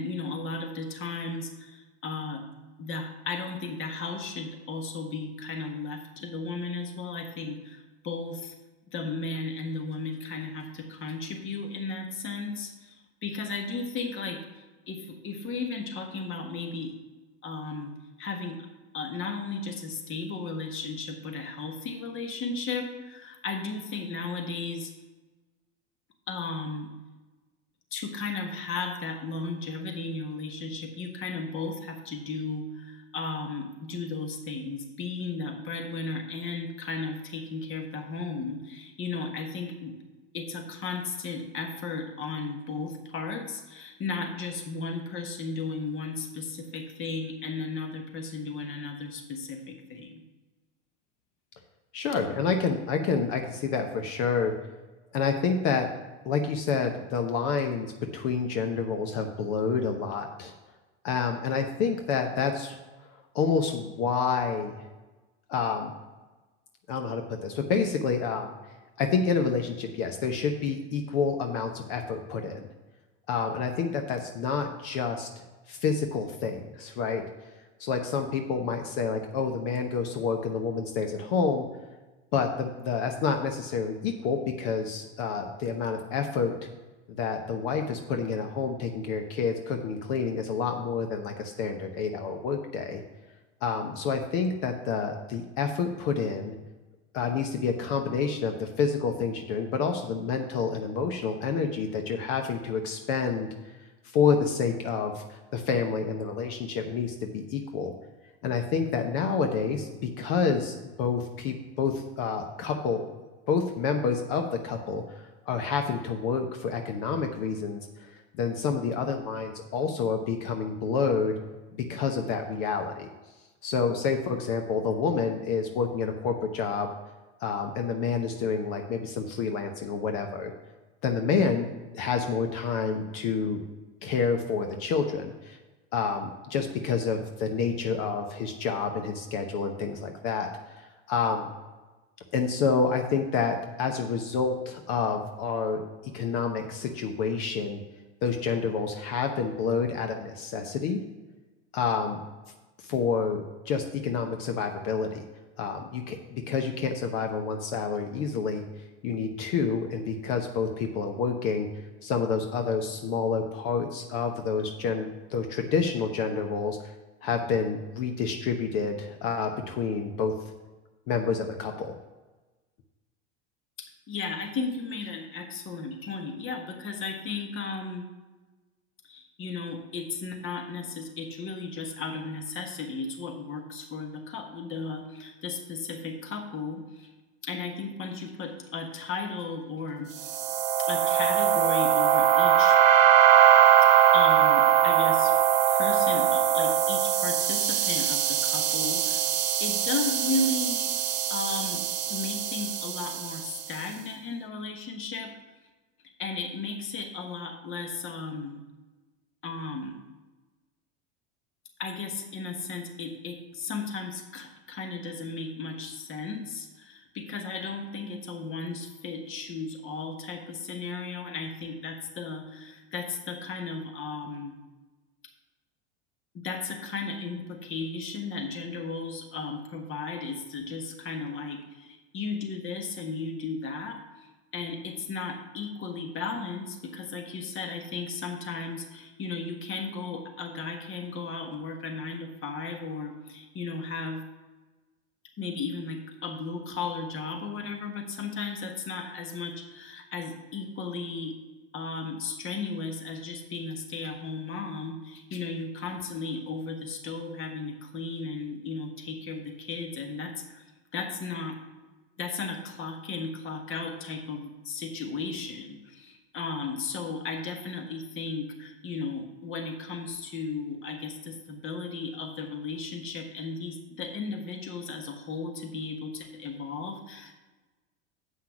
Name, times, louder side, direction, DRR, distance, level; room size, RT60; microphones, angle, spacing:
voice 1, 0.0-2.5 2.8-8.5 8.9-13.0 13.2-17.0 17.4-17.9 18.2-18.7 18.9-24.9 26.3-26.9 27.9-40.0 40.3-50.2 174.1-178.0 179.0-187.1 187.4-190.3 190.9-192.8 193.9-195.3 195.7-200.9 201.3-201.8 202.1-205.3 206.2-208.6 209.4-210.0 211.8-224.6 226.3-234.0 234.5-244.2 245.4-251.4 251.7-260.6 260.9-261.6 262.2-277.4, left 4 dB, 35° left, 4 dB, 1.5 m, -35 dB
voice 2, 51.9-54.5 55.1-55.9 56.2-60.5 61.0-62.8 63.3-64.8 65.5-65.9 66.9-68.5 69.0-72.6 73.3-77.2 77.8-81.7 82.3-86.6 87.1-93.0 93.6-96.5 97.1-103.5 104.0-107.9 108.4-113.0 113.5-121.3 121.7-123.1 123.6-126.9 127.4-130.5 131.0-133.6 134.0-135.6 135.9-141.5 142.3-147.8 148.2-151.0 151.7-152.2 152.8-155.2 155.6-158.6 159.0-161.7 162.0-166.9 167.2-170.3 171.1-172.0, left 5 dB, 55° left, 5 dB, 0.9 m, -28 dB
sound 1, 190.2-203.6, right 10 dB, 55° right, 0.8 m, -22 dB
8.2 x 5.7 x 5.9 m, 1.2 s
hypercardioid pair, 90°, 34 cm